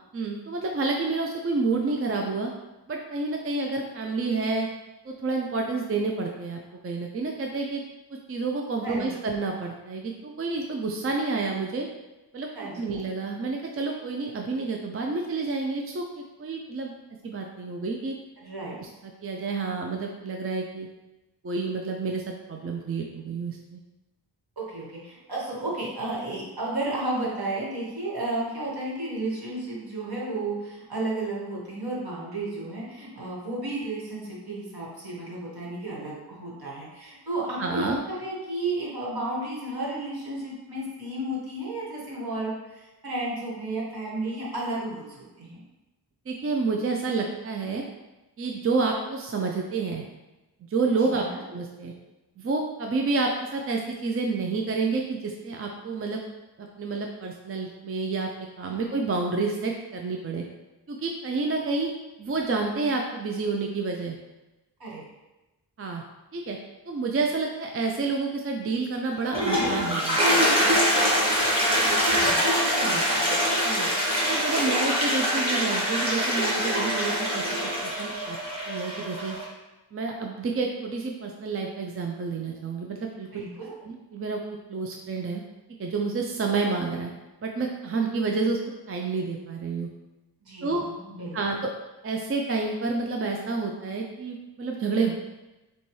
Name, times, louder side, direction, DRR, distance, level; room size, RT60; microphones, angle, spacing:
voice 1, 0.1-2.5 2.9-4.7 5.0-7.8 8.3-11.9 12.3-12.5 12.8-16.0 16.4-16.9 17.2-18.1 18.8-18.9 19.2-20.9 21.4-22.2 22.5-23.8 37.6-38.0 46.3-47.8 48.4-50.0 50.7-51.9 52.4-56.2 56.6-60.4 60.9-61.9 62.2-64.2 65.8-66.0 66.3-66.6 66.9-70.4 72.8-73.1 73.6-73.9 74.2-77.4 77.8-78.4 78.7-79.4 79.9-83.4 83.8-84.4 84.7-85.4 85.8-87.1 87.4-88.6 88.9-89.9 90.6-90.8 91.3-91.7 92.0-95.1, right 4 dB, 35° right, 1 dB, 0.4 m, -29 dB
voice 2, 12.5-13.0 18.4-18.8 24.6-45.6 51.0-51.4 58.8-59.0 64.8-65.0 71.7-73.3 83.3-83.8 90.4-91.3, right 2 dB, 65° right, -5 dB, 1.5 m, -33 dB
Toilet flush, 69.1-79.4, equal, 15° right, 1.4 m, -24 dB
6.7 x 2.3 x 3.1 m, 1.0 s
wide cardioid pair, 110°, 40 cm